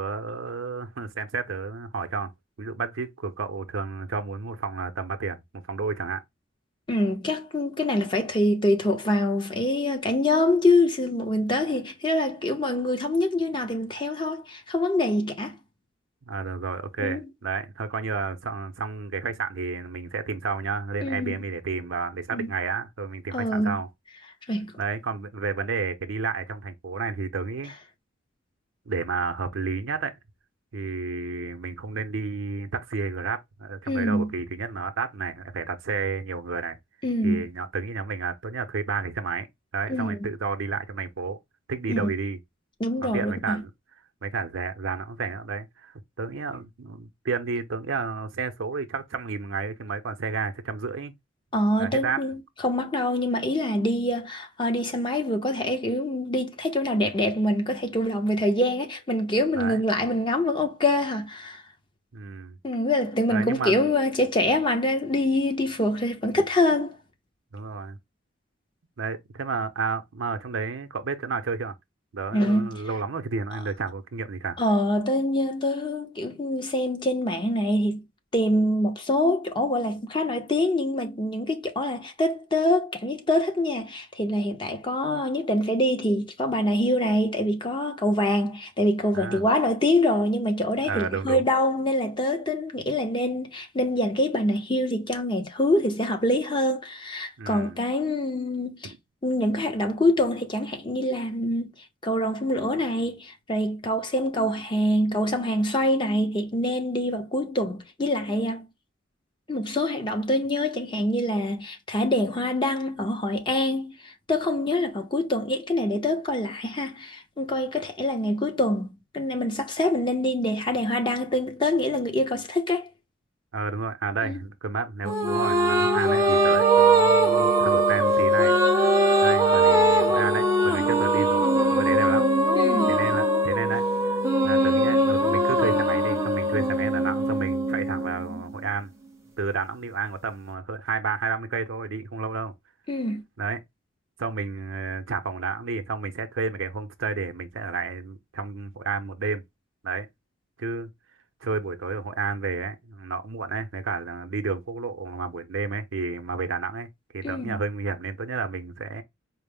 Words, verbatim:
xem xét tớ hỏi cho. Ví dụ budget của cậu thường cho muốn một phòng là tầm bao tiền? Một phòng đôi chẳng hạn. Ừ, chắc cái này là phải tùy tùy thuộc vào phải cả nhóm chứ một mình tớ thì thế đó là kiểu mọi người thống nhất như nào thì mình theo thôi, không vấn đề gì cả. À được rồi, ok. Ừ. Đấy, thôi coi như là xong, xong cái khách sạn thì mình sẽ tìm sau nhá. Lên Ừ. Airbnb để tìm và để xác định ngày á, rồi mình tìm khách sạn Ờ, sau. rồi Đấy, còn về vấn đề cái đi lại trong thành phố này thì tớ nghĩ để mà hợp lý nhất ấy thì mình không nên đi taxi hay Grab ờ, trong đấy đâu, bởi ừ, vì thứ nhất nó đắt này, lại phải đặt xe nhiều người này, ừ, thì nhóm tớ nghĩ nhóm mình là tốt nhất là thuê ba cái xe máy đấy, xong rồi ừ, tự do đi lại trong thành phố, thích đi đâu ừ, thì đi, đúng nó rồi tiện, với đúng rồi. cả với cả giá giá nó cũng rẻ nữa đấy. Tớ nghĩ là ừ, tiền thì tớ nghĩ là xe số thì chắc trăm nghìn một ngày chứ mấy, còn xe ga chắc trăm rưỡi Ờ, đấy, hết tức đắt. không mắc đâu nhưng mà ý là đi ờ, đi xe máy vừa có thể kiểu đi thấy chỗ nào đẹp đẹp mình có thể chủ động về thời gian ấy, mình kiểu mình Đấy. ngừng lại mình ngắm vẫn ok hả. Ừ. Ừ, với lại tụi mình Đấy, cũng nhưng mà kiểu ờ, trẻ trẻ mà nên đi đi phượt thì vẫn thích hơn. đúng rồi. Đấy, thế mà à mà ở trong đấy cậu biết chỗ nào chơi chưa? Đó, Ừ. lâu lắm rồi cái tiền nên đời chẳng có kinh nghiệm gì cả. Ờ, tôi như tôi kiểu như xem trên mạng này thì tìm một số chỗ gọi là cũng khá nổi tiếng nhưng mà những cái chỗ là tớ tớ cảm giác tớ thích nha thì là hiện tại có nhất định phải đi thì có Bà Nà Hills này tại vì có cầu vàng, tại vì cầu vàng thì À, quá nổi tiếng rồi nhưng mà chỗ đấy thì à lại đúng hơi đúng. đông nên là tớ tớ nghĩ là nên nên dành cái Bà Nà Hills thì cho ngày thứ thì sẽ hợp lý hơn. Ừ. Còn cái ừm, những cái hoạt động cuối tuần thì chẳng hạn như là ừm, cầu rồng phun lửa này rồi cầu xem cầu Hàn cầu sông Hàn xoay này thì nên đi vào cuối tuần, với lại à, một số hoạt động tôi nhớ chẳng hạn như là thả đèn hoa đăng ở Hội An, tôi không nhớ là vào cuối tuần. Ý, cái này để tớ coi lại ha, coi có thể là ngày cuối tuần cái này mình sắp xếp mình nên đi để thả đèn hoa đăng, tôi tớ nghĩ là người yêu cầu sẽ thích ấy. Ờ đúng rồi, à đây, quên mất, nếu đúng rồi, mà Hội An ấy thì tớ lại có thay đổi plan một tí này. Đây, bởi vì Hội An ấy, bởi vì trước giờ đi rồi, ở đấy đẹp lắm. Thế nên là, thế nên đấy, là tớ nghĩ ấy, là mình cứ thuê xe máy đi, xong mình thuê xe máy ở Đà Nẵng, xong mình chạy thẳng vào Hội An. Từ Đà Nẵng đi Hội An có tầm hơn hai ba hai ba mươi cây thôi, đi không lâu đâu. Ừ. Đấy, xong mình ờ, trả phòng Đà Nẵng đi, xong mình sẽ thuê một cái homestay để mình sẽ ở lại trong Hội An một đêm. Đấy, chứ chơi buổi tối ở Hội An về ấy nó cũng muộn ấy, với cả là đi đường quốc lộ mà buổi đêm ấy thì mà về Đà Nẵng ấy thì Ừ. tớ nghĩ là hơi nguy hiểm, nên tốt nhất là mình sẽ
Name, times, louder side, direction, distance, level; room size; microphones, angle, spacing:
voice 1, 0.0-2.3 2.6-5.4 5.7-6.2 16.3-23.9 24.8-27.7 28.9-30.1 30.7-36.8 37.2-39.5 39.7-41.4 41.7-42.4 43.0-43.7 44.2-51.1 51.8-52.2 59.6-59.8 62.1-62.6 63.3-63.8 67.5-68.0 69.0-71.7 72.1-74.6 89.1-89.5 90.9-91.4 97.4-97.8 98.8-99.0 123.5-128.5 129.2-132.3 132.9-138.9 139.4-142.5 143.4-143.6 144.2-149.4 149.8-150.1 150.6-150.9 151.4-156.9 157.1-159.0, right 4 dB, 75° right, 0.6 m, -31 dB
voice 2, 6.9-15.6 17.0-17.2 21.0-21.5 22.3-22.5 23.3-23.8 24.5-24.7 33.9-34.3 37.0-37.4 39.9-40.2 41.9-42.1 42.8-43.6 51.5-61.6 62.6-67.0 72.3-72.7 74.6-78.0 78.3-98.9 99.2-101.7 102.0-108.7 109.5-122.9 124.2-124.4 132.6-132.9 142.9-143.2 157.2-157.6, left 1 dB, 25° left, 0.7 m, -25 dB
sound 1, 125.1-138.7, right 1 dB, 15° right, 0.6 m, -21 dB
4.5 x 2.0 x 3.4 m
head